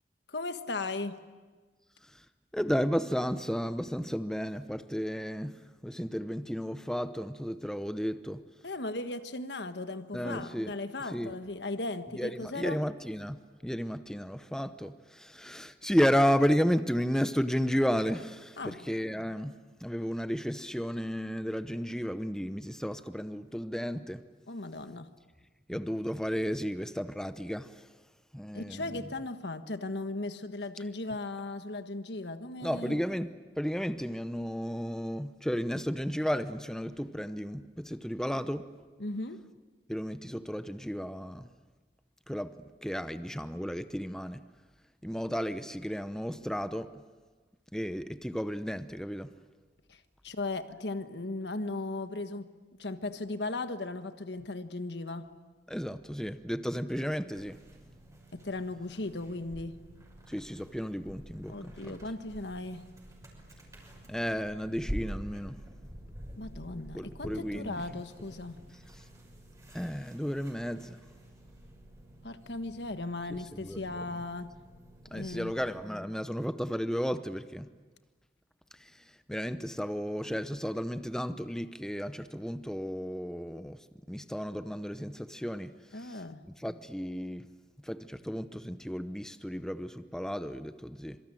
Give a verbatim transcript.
Come stai? E dai, abbastanza, abbastanza bene, a parte questo interventino che ho fatto, non so se te l'avevo detto. Eh, ma avevi accennato tempo Eh fa, già sì, l'hai fatto alla sì, fine, ai denti, che ieri, ma- ieri cos'era? mattina, ieri mattina l'ho fatto. Sì, era praticamente un innesto gengivale, Ah, perché eh, avevo una recessione della gengiva, quindi mi si stava scoprendo tutto il dente oh Madonna. e ho dovuto fare, sì, questa pratica. E cioè che Ehm, t'hanno fatto? Cioè t'hanno messo della gengiva sulla gengiva? No, Come... praticamente, praticamente mi hanno... Cioè l'innesto gengivale funziona che tu prendi un pezzetto di palato Mhm. e lo metti sotto la gengiva, quella che hai, diciamo, quella che ti rimane, in modo tale che si crea un nuovo strato e, e ti copre il dente, capito? Cioè ti han- mm, hanno preso un, cioè, un pezzo di palato, te l'hanno fatto diventare gengiva Esatto, sì. Detta semplicemente sì. e te l'hanno cucito quindi. Sì, sì, so pieno di punti in bocca, Oddio, infatti. quanti ce n'hai? Eh, una decina almeno, Madonna, e pure, quanto pure è quindici. durato, scusa? Eh, due ore e mezza. Porca miseria, ma Sì, sì, due ore. anestesia... Anestesia eh, locale, ma me la, me la sono fatta fare due volte perché veramente stavo, cioè, sono stato talmente tanto lì che a un certo punto mi stavano tornando le sensazioni. ah, Infatti, infatti a un certo punto sentivo il bisturi proprio sul palato e ho detto, zì.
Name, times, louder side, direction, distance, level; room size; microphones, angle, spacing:
voice 1, 0.3-1.2 8.6-12.8 18.6-18.8 24.5-25.1 28.5-33.0 39.0-39.4 49.9-52.5 52.8-55.3 58.3-59.8 61.5-62.9 66.4-68.6 72.2-74.6 75.1-75.5 85.9-86.5, left 2 dB, 75° left, 1.5 m, -37 dB
voice 2, 2.5-8.4 10.1-10.7 11.1-11.3 12.1-24.2 25.7-27.9 28.3-29.1 32.6-38.7 39.9-41.5 42.3-42.6 42.8-44.4 45.0-47.0 47.7-49.3 55.7-57.6 60.3-62.0 64.1-65.6 66.9-67.8 68.9-69.0 69.7-71.0 73.3-74.0 75.1-77.7 78.7-87.5 87.8-91.2, equal, 5° left, 0.8 m, -33 dB
sound 1, 57.3-75.9, equal, 20° right, 6.0 m, -47 dB
26.0 x 24.5 x 9.0 m
head